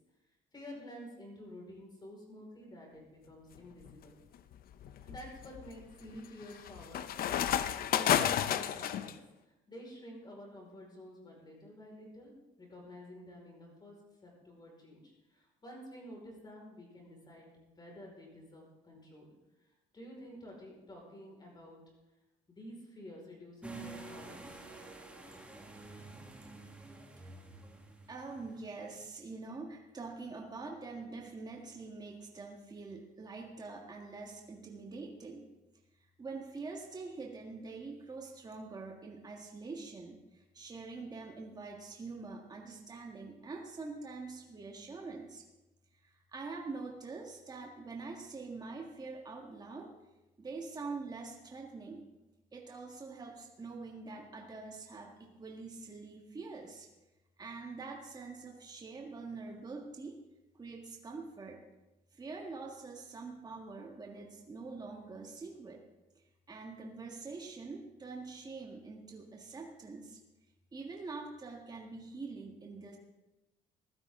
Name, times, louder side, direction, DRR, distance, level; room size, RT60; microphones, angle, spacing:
voice 1, 0.5-4.2 5.0-9.2 9.4-12.3 12.6-13.9 14.2-19.3 19.6-21.8 22.5-24.6, equal, 25° left, -1 dB, 5.1 m, -50 dB
sound 1, 3.6-3.9 4.5-9.1, left 10 dB, 60° left, 0.7 m, -32 dB
Versailles - Fountain - Bassin de Latone, 23.6-29.1, right 2 dB, 5° right, 1.9 m, -49 dB
voice 2, 28.1-35.5 36.0-45.5 46.0-49.9 50.4-52.0 52.5-56.9 57.4-60.2 60.5-61.6 62.1-65.8 66.5-70.2 70.7-73.0, right 3 dB, 25° right, 0 dB, 1.7 m, -45 dB
16.0 x 12.5 x 3.8 m, 1.0 s
cardioid pair, 110°, 17 cm